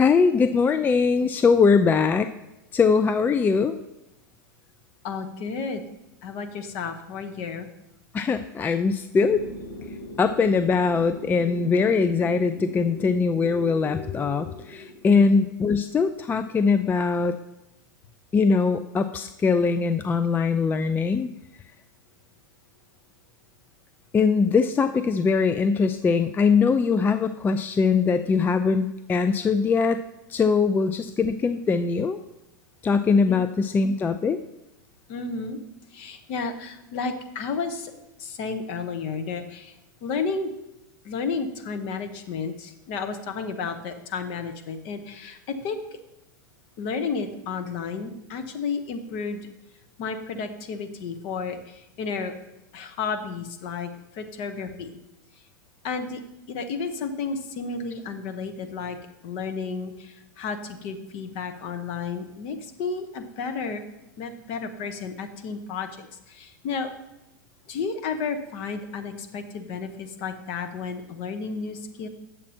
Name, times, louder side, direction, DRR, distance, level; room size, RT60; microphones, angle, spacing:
voice 1, 0.0-2.3 2.7-3.8 8.1-9.5 10.2-17.4 18.3-21.3 24.1-30.0 30.3-32.2 32.8-34.4, left 5 dB, 15° left, 10 dB, 0.4 m, -21 dB
voice 2, 5.0-5.8 6.2-7.7 15.0-15.3 33.3-33.4 35.1-35.6 35.9-37.9 38.2-39.7 40.0-40.5 41.0-45.8 46.8-49.4 50.0-52.3 52.7-55.0 55.8-56.2 56.5-59.0 59.2-63.8 64.2-66.9 67.7-72.1, left 5 dB, 50° left, 7 dB, 1.2 m, -32 dB
sound 1, 9.2-15.1, left 1 dB, 75° left, 2.6 m, -39 dB
8.6 x 7.1 x 4.3 m, 0.91 s
hypercardioid pair, 105°, 11 cm